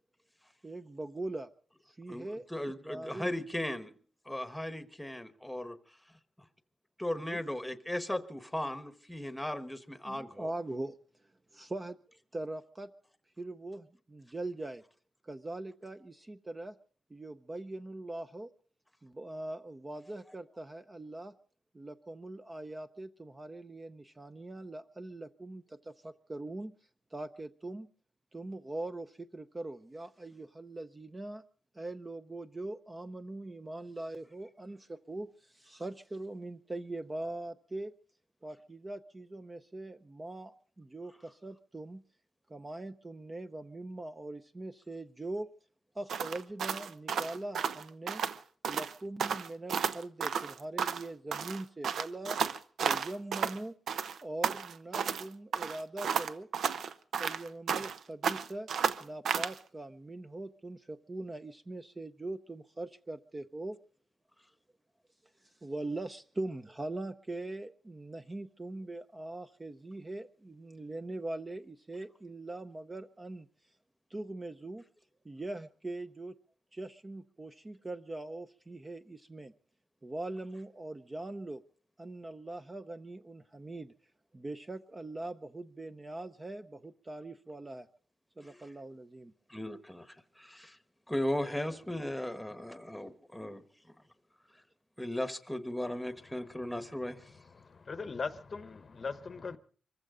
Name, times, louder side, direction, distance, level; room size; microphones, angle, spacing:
voice 1, 0.6-1.5 1.9-2.5 2.8-3.4 7.2-7.4 10.0-11.0 11.5-12.0 12.3-12.9 13.4-14.8 15.2-16.8 17.1-18.5 19.0-21.3 21.7-26.7 27.1-27.9 28.3-31.4 31.7-37.9 38.4-42.0 42.5-45.5 45.9-48.2 48.7-52.4 52.8-53.8 54.2-56.5 57.2-58.7 59.0-63.8 65.6-73.5 74.1-74.8 75.2-76.3 76.7-79.5 80.0-81.6 82.0-83.9 84.3-87.9 88.4-89.3, right 2 dB, 20° right, 0.7 m, -42 dB
voice 2, 2.1-3.9 4.3-5.7 7.0-10.5 88.4-88.5 89.5-90.0 90.4-90.7 91.1-93.6 95.0-97.1, left 1 dB, 5° left, 1.2 m, -36 dB
sound 1, 46.1-48.4 48.6-48.9 49.2-51.1 51.3-53.6 53.9-55.3 55.5-58.0 58.2-59.6, right 7 dB, 75° right, 0.8 m, -32 dB
voice 3, 97.5-99.6, left 4 dB, 35° left, 0.9 m, -39 dB
24.5 x 15.0 x 3.8 m
wide cardioid pair, 155°, 0 cm